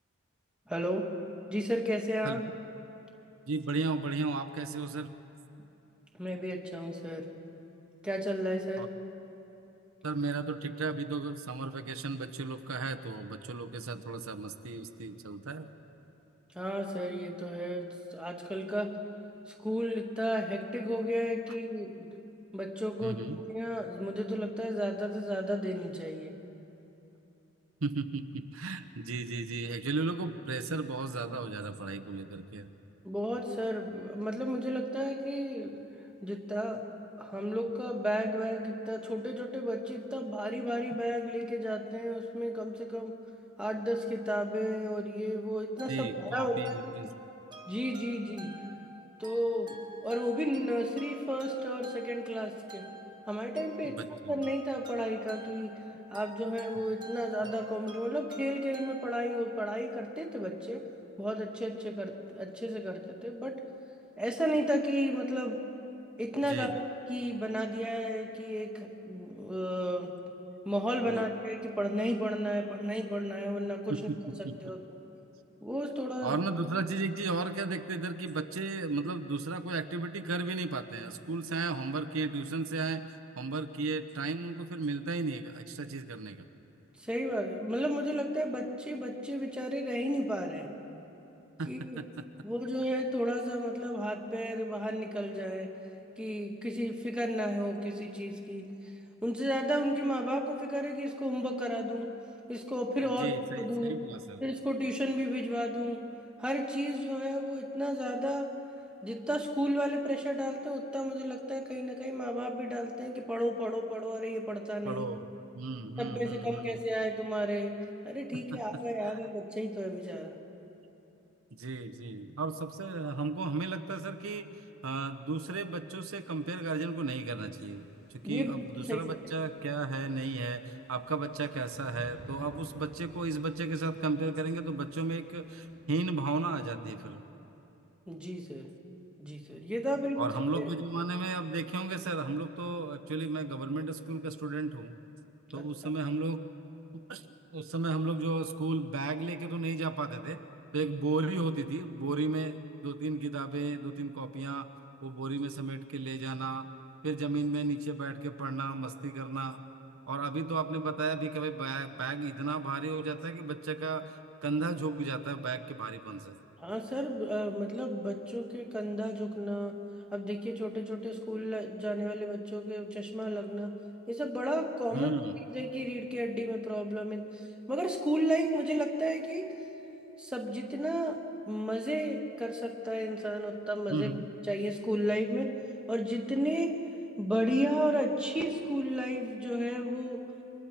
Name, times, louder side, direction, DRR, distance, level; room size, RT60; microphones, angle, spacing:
voice 1, 0.7-1.1 1.5-2.4 6.2-7.3 8.0-8.9 16.5-19.0 19.6-22.1 22.5-26.3 33.0-35.8 36.2-36.8 37.2-43.2 43.6-47.1 47.7-48.5 49.2-52.9 53.3-55.8 56.1-60.9 61.2-63.6 64.2-65.6 66.2-70.1 70.7-74.0 74.6-75.0 75.6-76.4 87.0-90.7 91.7-92.0 92.4-95.7 96.2-98.7 99.2-102.1 102.5-104.0 104.4-106.1 106.4-108.5 109.0-115.0 116.0-117.8 118.0-120.3 128.2-129.1 138.1-138.7 139.2-140.3 140.5-140.7 145.5-145.7 166.6-169.8 170.1-173.7 174.1-175.1 175.5-177.3 177.7-179.5 180.2-181.2 181.5-184.1 184.5-185.5 185.9-186.7 187.2-190.2, equal, 5° right, 1 dB, 1.8 m, -33 dB
voice 2, 3.5-5.1 8.8-8.9 10.0-15.7 23.0-23.4 27.8-32.7 45.9-47.1 53.8-54.4 66.5-66.7 71.1-71.2 73.9-74.6 76.2-83.1 83.3-86.5 91.6-92.2 103.2-104.4 114.8-115.2 115.5-116.8 118.3-119.2 121.6-124.5 124.8-127.9 128.2-137.2 140.2-144.9 145.5-146.4 146.9-150.4 150.7-154.7 155.0-156.7 157.0-159.6 160.1-166.4 174.9-175.4 183.9-184.3, right 3 dB, 80° right, 8 dB, 0.9 m, -34 dB
sound 1, 45.8-59.6, right 2 dB, 20° right, 1.5 m, -49 dB
sound 2, 127.6-135.7, left 1 dB, 50° left, 6.6 m, -55 dB
28.0 x 23.5 x 4.5 m, 3.0 s
head